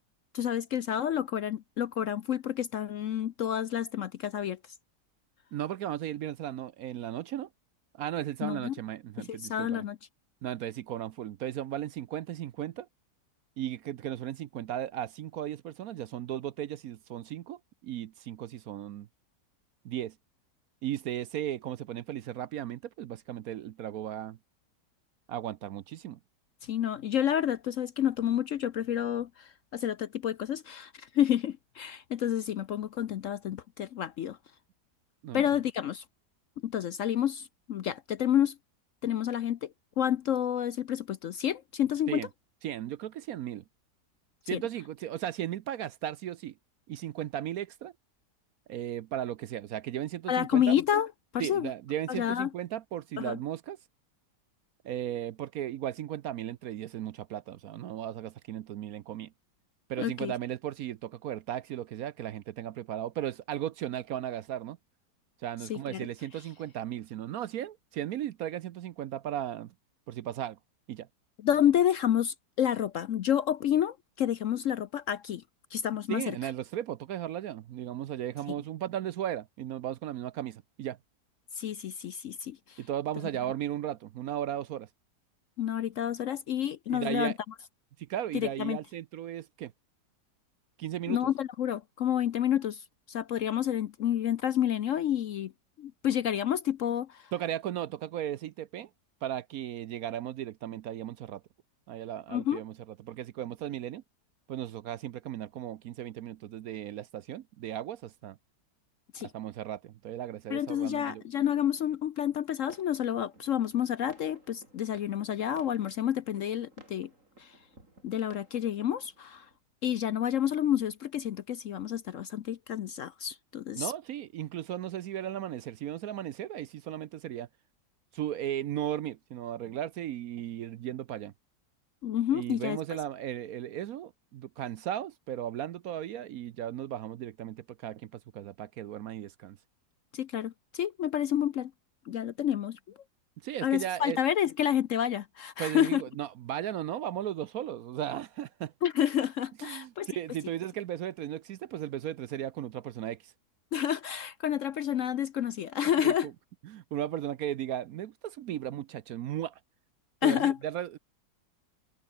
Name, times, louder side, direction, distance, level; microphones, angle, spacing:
voice 1, 0.3-4.6 8.4-8.7 9.2-10.0 26.6-34.4 35.3-36.0 36.6-38.6 39.0-39.7 40.0-42.2 44.5-44.6 50.3-51.1 51.3-51.7 52.1-52.5 53.2-53.4 60.0-60.3 65.7-66.1 71.4-75.4 75.7-76.4 81.6-82.8 85.6-87.3 88.3-88.8 91.1-95.5 95.8-97.3 102.3-102.6 109.1-109.3 110.5-117.1 117.4-117.5 118.0-119.5 119.8-123.9 132.0-132.8 140.1-141.7 142.1-142.8 143.6-146.0 148.8-150.1 153.7-156.3 160.2-160.6, left 10 dB, 60° left, 0.8 m, -29 dB
voice 2, 5.5-7.5 8.0-9.8 10.4-12.9 13.6-19.1 19.8-20.1 20.8-24.4 25.3-26.2 35.2-35.4 42.1-42.3 42.6-43.6 44.4-46.5 46.9-47.9 48.7-50.8 51.4-53.8 54.8-59.3 59.9-64.8 65.4-69.7 70.1-70.6 70.9-71.1 75.9-81.0 82.8-84.9 86.9-87.3 88.0-89.7 90.8-91.2 97.3-98.9 99.2-101.4 101.9-102.7 103.0-104.0 104.5-108.4 109.3-111.2 123.8-127.5 128.1-131.3 132.3-139.6 143.4-144.2 145.6-148.7 149.6-153.3 156.0-156.1 156.6-159.6 160.2-161.0, right 11 dB, 65° right, 1.0 m, -36 dB
sound 1, 112.6-119.6, right 2 dB, 45° right, 6.3 m, -58 dB
omnidirectional pair, 1.8 m